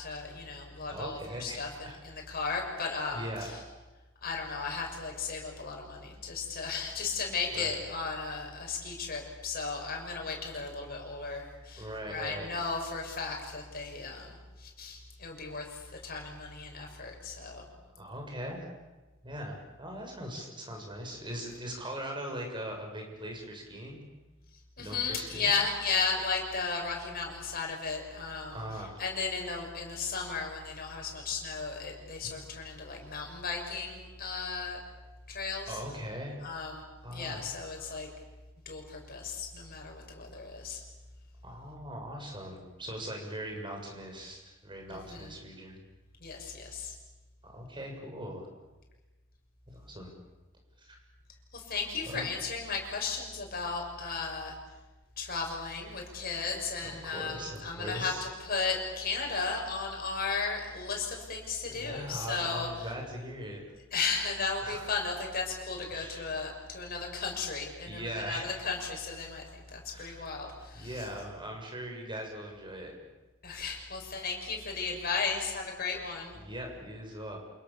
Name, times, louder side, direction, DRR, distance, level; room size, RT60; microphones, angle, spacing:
voice 1, 0.0-3.6 4.2-17.6 24.8-28.6 29.0-34.8 35.3-35.8 36.4-36.8 37.1-38.1 38.6-40.8 44.9-45.3 46.2-46.9 51.5-54.6 55.2-62.9 63.9-71.1 73.4-76.4, left 4 dB, 50° left, 1 dB, 6.8 m, -35 dB
voice 2, 0.9-2.3 3.1-3.6 7.5-7.8 11.8-12.5 18.0-18.7 19.2-24.0 24.8-25.5 28.5-29.0 35.7-36.4 37.0-37.4 41.4-45.8 47.4-48.5 49.7-50.1 50.8-51.0 52.1-52.3 56.8-58.2 61.7-63.6 64.6-64.9 65.9-66.3 67.9-68.6 69.9-70.3 70.7-72.9 76.3-77.4, equal, 25° right, 2 dB, 6.9 m, -40 dB
29.0 x 28.0 x 7.2 m, 1.2 s
head